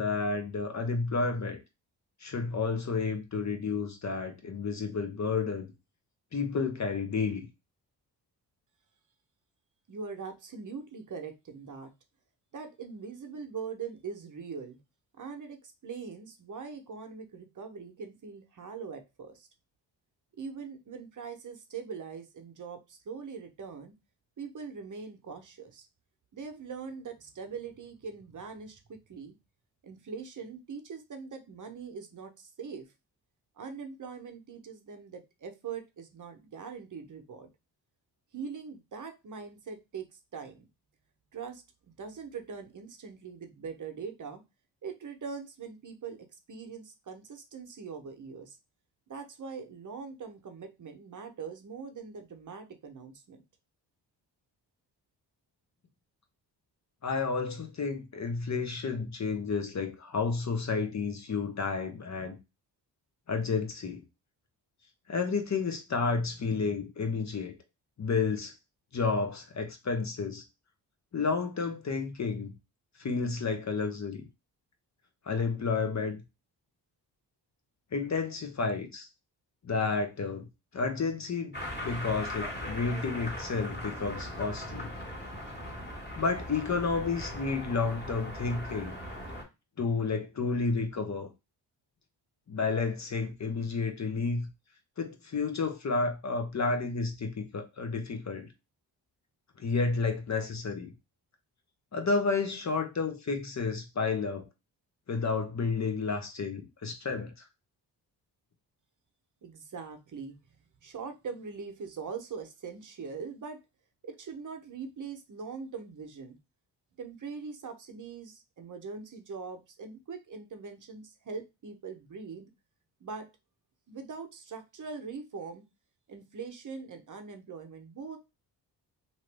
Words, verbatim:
And uh, unemployment should also aim to reduce that invisible burden people carry daily. You are absolutely correct in that. That invisible burden is real, and it explains why economic recovery can feel hollow at first. Even when prices stabilize and jobs slowly return, people remain cautious. They have learned that stability can vanish quickly. Inflation teaches them that money is not safe. Unemployment teaches them that effort is not guaranteed reward. Healing that mindset takes time. Trust doesn't return instantly with better data, it returns when people experience consistency over years. That's why long term commitment matters more than the dramatic announcement. I also think inflation changes like how societies view time and urgency. Everything starts feeling immediate. Bills, jobs, expenses. Long-term thinking feels like a luxury. Unemployment intensifies that uh, urgency because like waiting itself becomes costly. But economies need long-term thinking to like truly recover, balancing immediate relief with future fla- uh, planning is typical, uh, difficult, yet like necessary. Otherwise, short-term fixes pile up without building lasting strength. Exactly. Short term relief is also essential, but it should not replace long term vision. Temporary subsidies, emergency jobs, and quick interventions help people breathe, but without structural reform, inflation and unemployment both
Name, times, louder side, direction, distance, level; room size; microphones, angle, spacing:
voice 1, 0.0-1.6 2.2-5.7 6.3-7.5 57.0-62.4 63.3-64.0 65.1-67.5 68.0-68.5 68.9-70.4 71.1-72.5 73.0-74.2 75.2-76.2 77.9-79.1 79.6-80.5 80.7-84.9 86.2-89.0 89.8-91.3 92.5-94.5 95.0-98.5 99.6-100.9 101.9-104.5 105.1-107.3, left 4 dB, 40° left, 0.9 m, -31 dB
voice 2, 9.9-11.9 12.5-14.8 15.2-19.5 20.4-23.9 24.4-25.9 26.3-29.3 29.8-32.9 33.6-37.5 38.3-40.7 41.3-44.4 44.8-46.2 46.5-48.6 49.1-53.4 109.4-110.4 110.8-113.6 114.0-116.4 117.0-122.5 123.0-123.3 123.9-125.6 126.1-128.2, right 5 dB, 45° right, 0.8 m, -42 dB
sound 1, 81.5-89.4, equal, 20° left, 1.8 m, -39 dB
2.9 x 2.6 x 3.3 m
cardioid pair, 75°, 43 cm